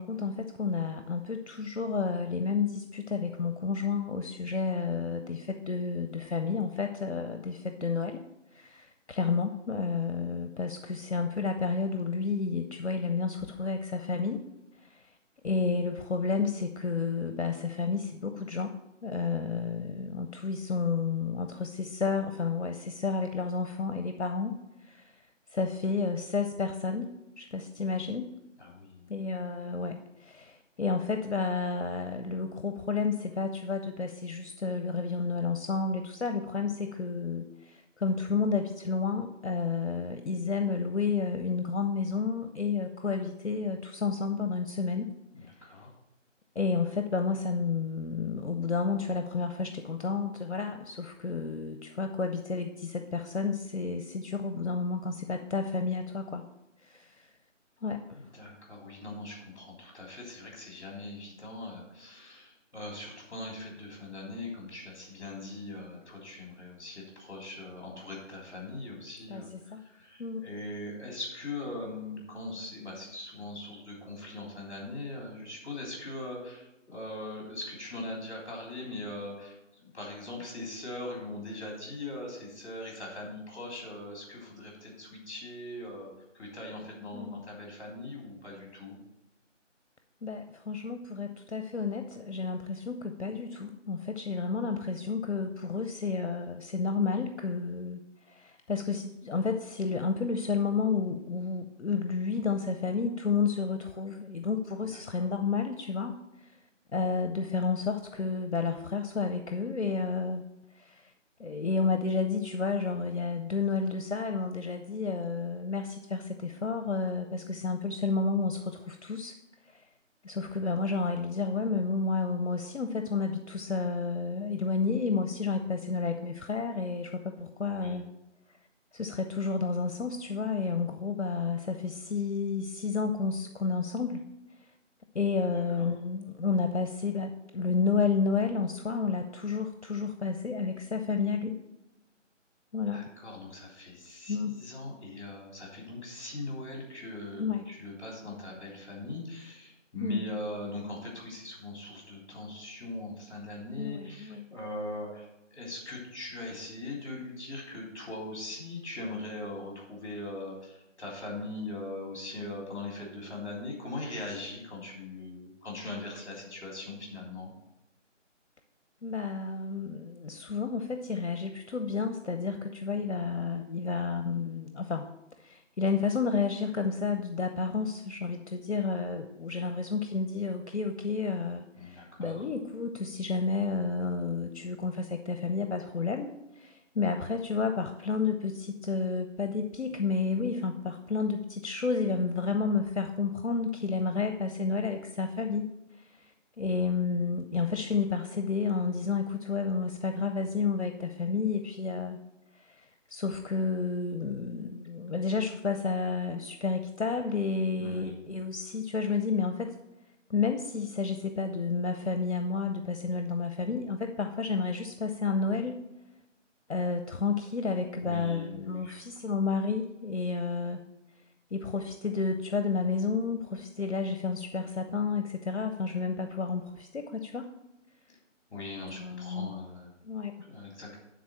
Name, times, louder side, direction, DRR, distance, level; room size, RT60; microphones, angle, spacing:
voice 1, 0.0-8.2 8.5-14.4 14.8-15.0 15.4-18.7 19.0-24.5 24.8-25.1 25.5-27.1 27.4-28.3 29.1-45.1 46.5-56.4 56.8-57.3 57.8-58.3 69.3-69.4 69.7-69.8 70.2-70.4 87.1-87.4 90.2-98.0 98.3-106.1 106.9-110.4 110.8-111.1 111.4-119.3 119.7-119.8 120.2-128.0 128.9-134.2 135.1-141.6 142.7-143.0 144.3-144.5 147.3-147.7 150.0-150.3 153.8-154.5 169.0-175.1 175.4-195.6 196.0-202.2 202.6-209.7 210.3-215.7 216.7-220.8 221.5-227.5 229.0-229.5 230.0-230.3, left 5 dB, 60° left, 7 dB, 0.7 m, -31 dB
voice 2, 28.6-29.1 45.3-45.9 58.1-89.0 104.8-105.3 127.7-128.0 135.5-135.9 142.9-167.5 181.8-182.4 207.8-208.2 218.0-218.9 228.5-229.9 230.4-231.0, left 2 dB, 25° left, -2 dB, 3.2 m, -41 dB
9.5 x 4.0 x 7.2 m, 0.95 s
figure-of-eight pair, 170°, 37 cm